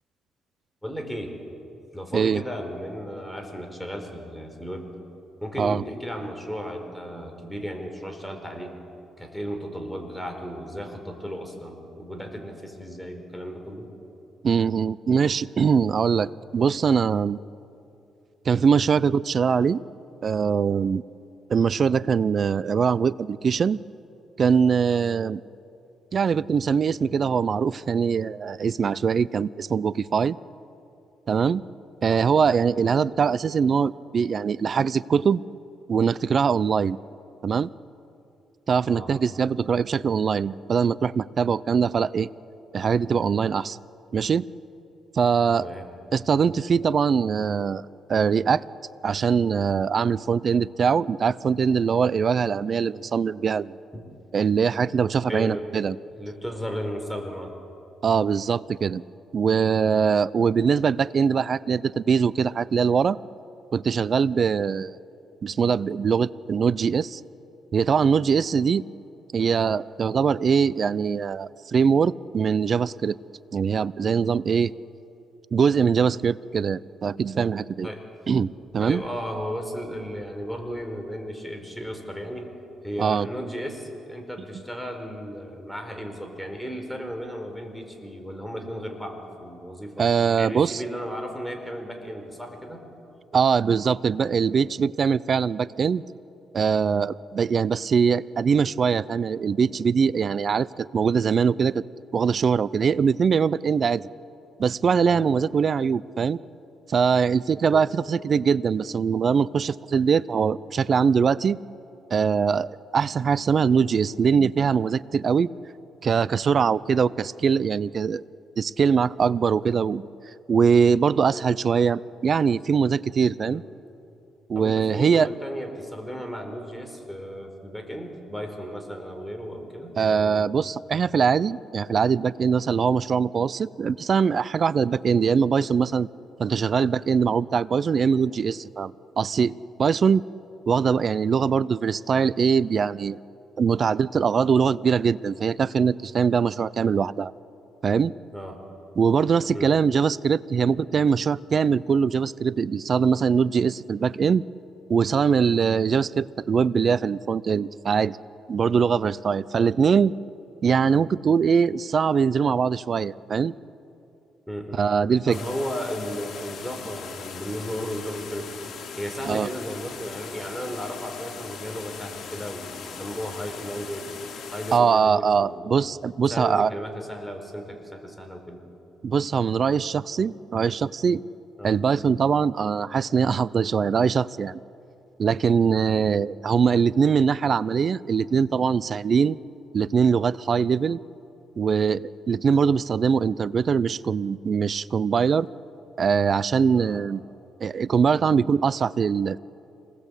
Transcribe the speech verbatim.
بقول لك ايه، لو فاضي ايه. كده بما ان أنا عارف انك شغال في ال في الويب، ممكن اه. تحكي لي عن مشروع انت كبير، يعني مشروع اشتغلت عليه. كانت ايه المتطلبات بتاعته وازاي خططت له اصلا وبدأت تنفذ فيه ازاي والكلام ده كله. م- م. ماشي. اقول لك، بص انا كان في مشروع كده كنت شغال عليه. آم، المشروع ده كان آه، عباره عن ويب ابلكيشن. كان آه، يعني كنت مسميه اسم كده هو معروف يعني آه، اسم عشوائي كان اسمه بوكيفاي. تمام. آه، هو يعني الهدف بتاعه الاساسي ان هو بي يعني لحجز الكتب وانك تقراها اونلاين. تمام. تعرف انك اه تحجز كتاب وتقراه بشكل اونلاين بدل ما تروح مكتبه والكلام ده، فلا ايه، الحاجات دي تبقى اونلاين احسن. ماشي. تمام. فاستخدمت فيه طبعا رياكت عشان آه، اعمل الفرونت اند بتاعه. انت عارف الفرونت اند اللي هو الواجهه الاماميه اللي بنصمم بيها ال- اللي هي الحاجات اللي انت بتشوفها بعينك ايوه، كده. اللي بتظهر للمستخدم اه. اه بالظبط كده. و... وبالنسبه للباك اند بقى، حاجات اللي هي الداتا بيز وكده، حاجات اللي هي لورا، كنت شغال ب باسمه ده ب- بلغه النود جي اس. هي طبعا النود جي اس دي هي تعتبر ايه يعني، فريم ورك من جافا سكريبت، يعني هي زي نظام ايه، جزء من جافا سكريبت كده يعني. فاكيد فاهم الحته دي. طيب. تمام. ايوه اه، هو بس ال ال يعني برضو ايه، بما ان الشيء الشيء يذكر يعني. هي اه. النوت جي اس انت بتشتغل معاها ايه بالظبط؟ يعني ايه الفرق ما بينها وما بين بي اتش بي، ولا هما الاثنين غير بعض في الوظيفه؟ آه، يعني بي اتش بي بص. اللي انا بعرفه ان هي بتعمل باك اند، صح كده؟ اه بالظبط، البي اتش بي بتعمل فعلا باك اند. آه ب- يعني بس هي قديمه شويه، فاهم يعني. البي اتش بي دي يعني عارف كانت موجوده زمان وكده، كانت واخده شهره وكده. هي الاثنين بيعملوا باك اند عادي، بس كل واحده ليها تمام. مميزات وليها عيوب، فاهم. فالفكره بقى في تفاصيل كتير جدا، بس من غير ما نخش في التفاصيل ديت، هو بشكل عام دلوقتي آه احسن حاجه اسمها النود جي اس، لان فيها مميزات كتير قوي، ك- كسرعه وكده وكسكيل يعني، سكيل معاك اكبر وكده و... وبرضه اسهل شويه، يعني في مميزات كتير، فاهم. طب انت في وهي لغات تانية بتستخدمها مع النوت جي اس في في الباك اند، بايثون مثلا او غيره او كده؟ آه بص، احنا في العادي يعني في العادي الباك اند مثلا اللي هو مشروع متوسط بتستخدم حاجه واحده للباك اند، يا اما بايثون مثلا. فانت شغال الباك اند معروف بتاعك بايثون، يا اما نوت جي اس، فاهم. اصل بايثون واخده بقى- يعني اللغه برضه فيرستايل ايه يعني، متعدده الاغراض ولغه كبيره جدا، فهي كافيه انك تشتغل بيها مشروع كامل لوحدها، فاهم. اه. وبرضه نفس امم. الكلام جافا سكريبت، هي ممكن تعمل مشروع كامل كله بجافا سكريبت، بيستخدم مثلا النوت جي اس في الباك اند، ويستخدم الجافا سكريبت بتاعت الويب اللي هي في الفرونت اند، فعادي. برضه لغه فيرستايل، فالاثنين يعني ممكن تقول ايه، صعب ينزلوا مع بعض شويه، فاهم. امم. فدي طب الفكره. هو ال- الجافا يعني بالنسبه برضه للجافا سكريبت، هي سهله اه. كده زي الناس يعني؟ يعني انا اللي اعرفه عن سمعت ان هي لغه سهله كده وبيسموها هاي لانجوج، هاي اه. ليفل اه. لانجوج، اه بص بص بسبب ان ه- كلماتها سهله والسنتكس بتاعتها سهله وكده. بص هو من رايي الشخصي، رايي الشخصي اه. البايثون طبعا آه، حاسس ان هي افضل شويه، ده رايي شخصي يعني. لكن آه، هما الاثنين من الناحيه العمليه الاثنين طبعا سهلين. الاثنين لغات هاي ليفل، والاثنين برضو بيستخدموا انتربريتر مش كوم مش كومبايلر. آه عشان اه. الكومبايلر طبعا بيكون اسرع في ال...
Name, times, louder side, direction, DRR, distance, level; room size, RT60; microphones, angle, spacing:
voice 1, 0.8-1.4 1.9-4.9 5.4-8.7 9.2-13.9 15.2-15.3 32.0-32.3 38.9-39.1 45.6-45.9 53.9-54.1 55.3-55.6 56.1-57.5 77.8-78.0 78.8-82.5 82.8-90.0 90.4-92.8 105.1-105.2 107.7-107.8 123.5-123.6 124.5-130.5 148.3-148.6 149.5-149.7 164.5-164.8 165.3-168.5 169.0-174.2 174.5-175.8 176.3-178.6 181.6-181.7 185.9-186.0 196.7-197.0, equal, ahead, 4 dB, 4.3 m, -35 dB
voice 2, 14.4-17.4 18.5-19.8 20.2-21.0 21.5-23.8 24.4-25.4 26.1-30.4 31.3-31.6 32.0-35.4 35.9-37.0 37.4-37.7 38.7-42.3 42.7-43.8 44.1-44.4 45.1-45.7 46.1-47.8 48.1-48.6 49.0-53.8 54.3-56.0 58.0-59.0 59.3-63.2 63.7-65.0 65.4-67.2 67.7-68.8 69.3-73.2 73.5-74.7 75.5-77.9 78.3-79.0 83.0-83.3 90.0-90.8 93.3-96.0 96.5-101.8 102.1-104.1 104.6-106.4 106.9-111.6 112.1-115.5 116.0-118.2 118.6-120.1 120.5-123.6 124.5-125.3 130.0-136.1 136.4-139.5 139.8-140.2 140.7-143.2 143.6-147.3 147.8-148.1 149.0-154.4 154.9-158.2 158.5-160.1 160.6-163.5 164.7-165.4 169.2-169.5 174.7-176.7 179.0-181.2 181.6-184.6 185.2-189.4 189.7-191.0 191.6-195.5 196.0-197.2 197.6-199.4, right 6 dB, 50° right, 20 dB, 0.5 m, -22 dB
sound 1, 165.3-174.8, left 6 dB, 65° left, 3.4 m, -39 dB
26.5 x 20.0 x 8.3 m, 2.8 s
cardioid pair, 90°, 0 cm